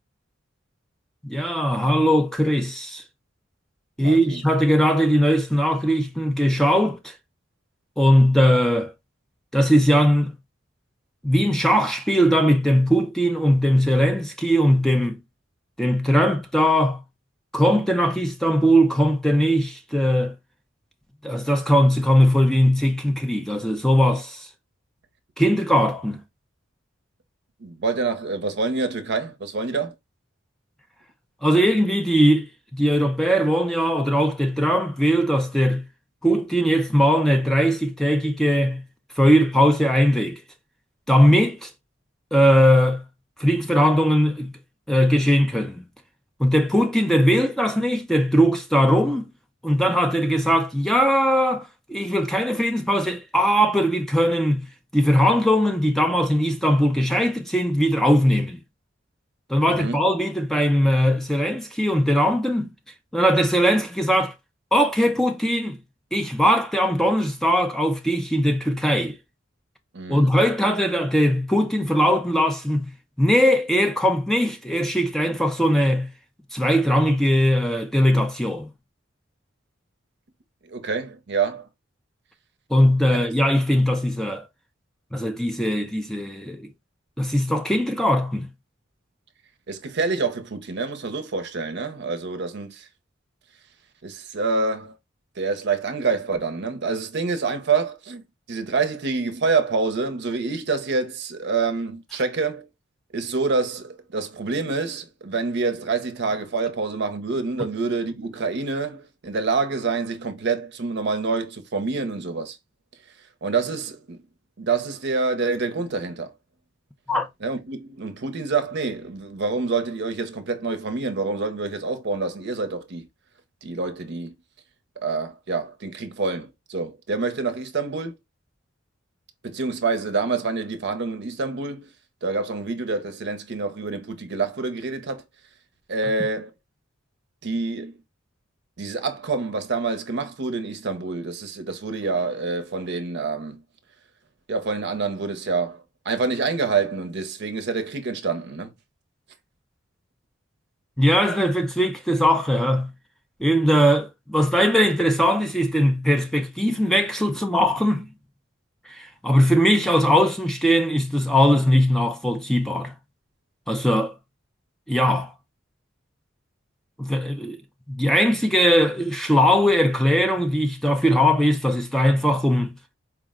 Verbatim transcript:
Ja, hallo Chris. Ich hatte gerade die neuesten Nachrichten geschaut und äh, das ist ja ein, wie ein Schachspiel da mit dem Putin und dem Zelensky und dem, dem Trump da. Kommt er nach Istanbul, kommt er nicht? Äh, also das kann, kann mir voll wie ein Zickenkrieg, also sowas. Kindergarten. Wollt ihr nach, äh, was wollen die in der Türkei? Was wollen die da? Also irgendwie die, die Europäer wollen ja, oder auch der Trump will, dass der Putin jetzt mal eine dreißigtägige Feuerpause einlegt, damit äh, Friedensverhandlungen äh, geschehen können. Und der Putin, der will das nicht, der druckst darum. Und dann hat er gesagt, ja, ich will keine Friedenspause, aber wir können die Verhandlungen, die damals in Istanbul gescheitert sind, wieder aufnehmen. Dann war der Mhm. Ball wieder beim äh, Zelensky und den anderen. Dann hat der Zelensky gesagt, okay, Putin, ich warte am Donnerstag auf dich in der Türkei. Und Mhm. heute hat er der Putin verlauten lassen, nee, er kommt nicht, er schickt einfach so eine zweitrangige äh, Delegation. Okay, ja. Und äh, ja, ich finde, das ist, äh, also diese, diese, das ist doch Kindergarten. Ist gefährlich auch für Putin, ne? Muss man so vorstellen, ne? Also, das sind, ist, äh, der ist leicht angreifbar dann, ne? Also, das Ding ist einfach, diese dreißigtägige Feuerpause, so wie ich das jetzt ähm, checke, ist so, dass das Problem ist, wenn wir jetzt dreißig Tage Feuerpause machen würden, dann würde die Ukraine in der Lage sein, sich komplett zum nochmal neu zu formieren und sowas. Und das ist, das ist der, der, der Grund dahinter. Ja, und, und Putin sagt, nee, warum solltet ihr euch jetzt komplett neu formieren? Warum sollten wir euch jetzt aufbauen lassen? Ihr seid doch die, die Leute, die äh, ja, den Krieg wollen. So, der möchte nach Istanbul, beziehungsweise damals waren ja die Verhandlungen in Istanbul. Da gab es auch ein Video, da hat der Zelensky noch über den Putin gelacht, wo er geredet hat. Äh, die, dieses Abkommen, was damals gemacht wurde in Istanbul, das ist, das wurde ja äh, von den ähm, ja, von den anderen wurde es ja einfach nicht eingehalten und deswegen ist ja der Krieg entstanden, ne? Ja, ist eine verzwickte Sache. Ja. Und, äh, was da immer interessant ist, ist den Perspektivenwechsel zu machen. Aber für mich als Außenstehender ist das alles nicht nachvollziehbar. Also, ja, die einzige schlaue Erklärung, die ich dafür habe, ist, dass es da einfach um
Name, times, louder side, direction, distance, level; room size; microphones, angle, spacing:
voice 1, 1.2-3.0 4.0-7.1 8.0-8.9 9.5-10.3 11.2-15.2 15.8-17.0 17.5-20.3 21.2-24.5 25.4-26.2 31.4-35.8 36.2-38.8 39.2-40.4 41.1-41.7 42.3-43.0 43.4-44.5 44.9-45.8 46.4-49.3 49.6-54.6 54.9-58.6 59.5-62.7 63.1-64.3 64.7-65.8 66.1-69.2 70.1-76.1 76.5-78.7 82.7-84.4 85.1-86.7 87.2-88.5 117.1-117.3 151.0-152.9 153.4-158.1 158.9-162.9 163.7-164.1 164.9-165.3 167.0-167.6 167.9-172.7, equal, ahead, 0.5 m, -20 dB
voice 2, 4.0-4.4 27.6-29.9 59.7-60.0 69.9-70.3 80.7-81.7 83.1-83.2 89.7-92.9 94.0-95.0 95.4-102.7 103.1-112.6 113.4-114.2 114.6-116.3 117.4-123.1 123.6-124.3 125.0-128.1 129.4-131.9 132.2-135.2 135.9-136.5 137.4-138.0 138.8-143.6 144.5-148.7, right 4 dB, 60° right, 0.6 m, -27 dB
4.7 x 2.1 x 3.5 m
head